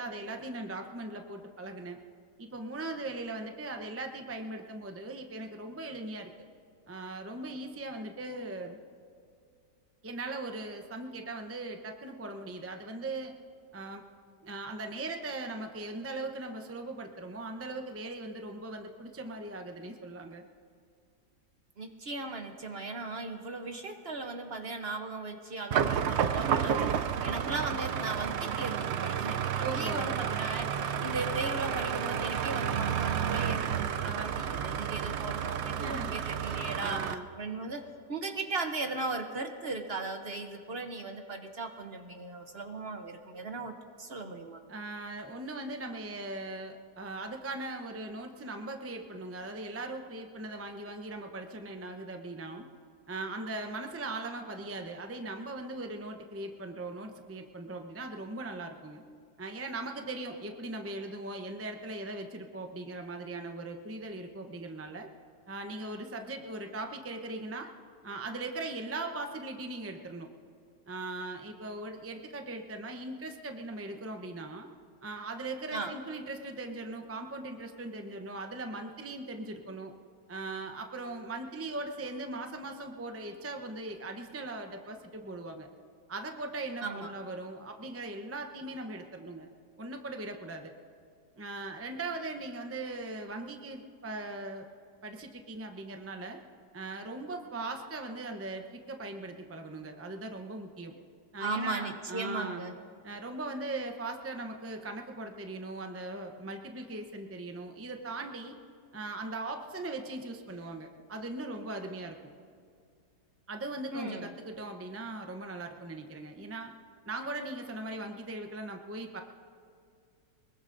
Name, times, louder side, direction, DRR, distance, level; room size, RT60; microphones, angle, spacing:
voice 1, 0.0-2.0 2.4-6.3 6.9-8.8 10.0-13.3 13.7-14.0 14.4-20.4 29.6-30.2 34.0-34.2 35.7-36.1 36.8-37.3 44.7-52.6 53.1-59.0 59.4-65.1 65.5-67.7 68.0-70.3 70.9-74.7 75.0-79.9 80.3-85.7 86.1-89.5 89.8-90.7 91.4-94.7 95.0-96.4 96.7-100.9 101.3-102.6 103.0-108.6 108.9-112.2 113.5-116.7 117.0-119.2, right 2 dB, 15° right, 4 dB, 0.5 m, -39 dB
voice 2, 21.8-37.0 37.3-37.8 38.1-44.6 75.7-75.9 86.8-87.1 101.4-102.7 113.9-114.3, right 3 dB, 45° right, 5 dB, 0.9 m, -37 dB
sound 1, 25.7-37.1, right 8 dB, 75° right, 0.6 m, -31 dB
23.5 x 21.0 x 2.6 m, 2.3 s
omnidirectional pair, 1.8 m